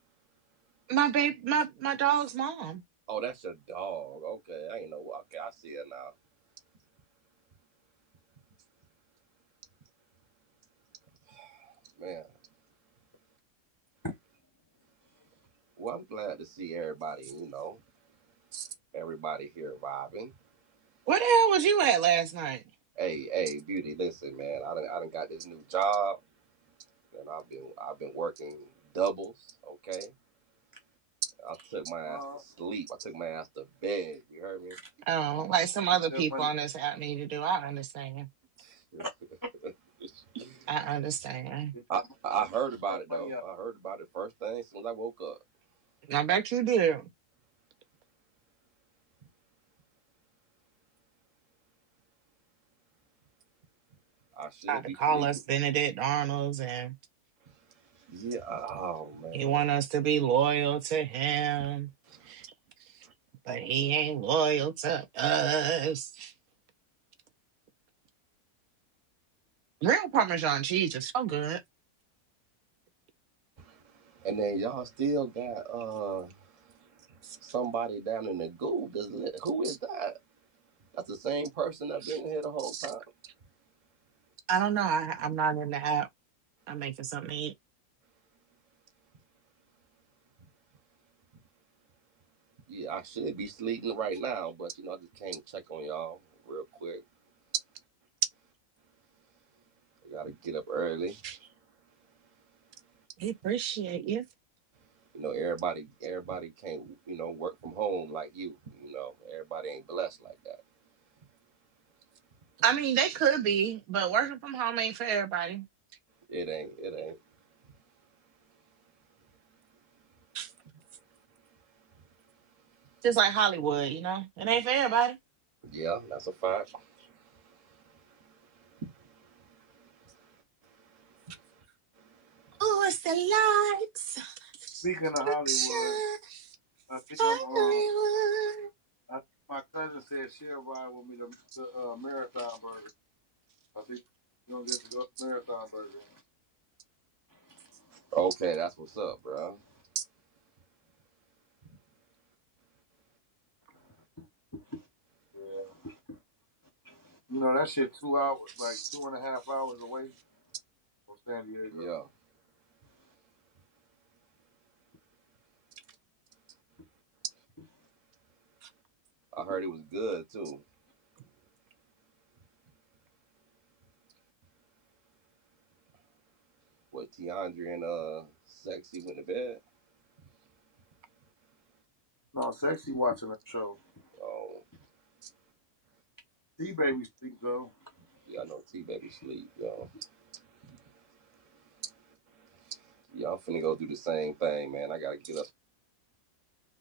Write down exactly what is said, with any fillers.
My baby, my, my dog's mom. Oh, that's your dog. Okay, I ain't know. Okay, I see it now. Man. Well, I'm glad to see everybody, you know, everybody here vibing. Where the hell was you at last night? Hey, hey, Beauty, listen, man. I done, I done got this new job, and I've been, I've been working doubles. Okay. I took my ass to sleep. I took my ass to bed. You heard me? Oh, like some other people on this app need to do. I understand. I understand. I, I heard about it though. I heard about it first thing as soon as I woke up. I bet you did. I should to call us Benedict Arnolds and yeah, oh man. He want us to be loyal to him, but he ain't loyal to us. Real Parmesan cheese is so good. And then y'all still got uh somebody down in the goo. Who is that? That's the same person that's been here the whole time. I don't know. I, I'm not in the app. I'm making something to eat. Yeah, I should be sleeping right now, but you know, I just came to check on y'all real quick. I gotta get up early. We appreciate you. You know, everybody, everybody can't, you know, work from home like you. You know, everybody ain't blessed like that. I mean, they could be, but working from home ain't for everybody. It ain't. It ain't. Just like Hollywood, you know? It ain't for everybody. Yeah, that's a fact. Oh, it's the lights. Speaking of Hollywood, I think Hollywood. I, my cousin said she'll ride with me to, to uh, Marathon Burger. I think you're going to get to go to Marathon Burger. Okay, that's what's up, bro. Yeah. You know, that shit two hours, like two and a half hours away from San Diego. Yeah. I heard it was good, too. What, Tiandre and uh, Sexy went to bed? No, Sexy watching that show. Oh. T-Baby sleep, though. Yeah, I know T-Baby sleep, yo. Yeah, I'm finna go do the same thing, man. I gotta get up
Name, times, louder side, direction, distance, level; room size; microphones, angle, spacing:
voice 1, 0.9-2.8 18.5-18.7 21.1-22.6 35.1-38.3 40.7-41.7 46.1-47.1 54.7-56.9 59.3-61.9 62.3-62.5 63.5-66.3 69.8-71.6 79.6-79.7 82.0-82.1 82.7-82.9 84.5-86.1 86.7-87.5 101.2-101.3 103.2-104.2 112.6-115.7 120.3-120.5 123.0-125.2 132.6-134.8 135.3-136.4 137.2-138.7 144.7-144.8 150.0-150.1 158.7-158.9, right 8 dB, 75° right, 1.0 m, -28 dB
voice 2, 3.1-6.1 11.3-12.3 15.8-17.8 18.9-20.3 23.0-26.2 27.1-30.1 31.4-34.8 38.6-39.0 39.6-39.7 40.0-40.8 41.9-45.4 54.4-55.3 58.1-59.6 62.1-62.3 63.0-63.1 73.6-76.4 77.1-80.1 80.9-83.0 92.7-96.2 96.5-97.0 100.0-101.5 105.1-110.6 116.3-117.2 125.6-127.8 128.1-130.3 130.9-131.4 132.0-132.6 147.9-149.6 161.7-162.1 169.3-170.6 176.9-179.6 184.2-184.6 188.3-189.9 190.6-190.8 192.7-195.5, right 6 dB, 40° right, 0.5 m, -35 dB
voice 3, 32.1-32.4 34.7-34.8 36.1-36.5 39.0-39.1 41.7-41.8 42.9-43.4 134.8-136.0 136.9-137.8 139.1-139.2 139.5-142.9 143.7-144.0 144.5-146.2 147.5-147.6 154.2-154.3 154.5-154.8 155.3-156.2 156.9-160.1 161.3-161.9 182.3-183.8 186.6-187.7, equal, 20° left, 0.5 m, -34 dB
3.8 x 2.5 x 2.4 m
omnidirectional pair, 1.6 m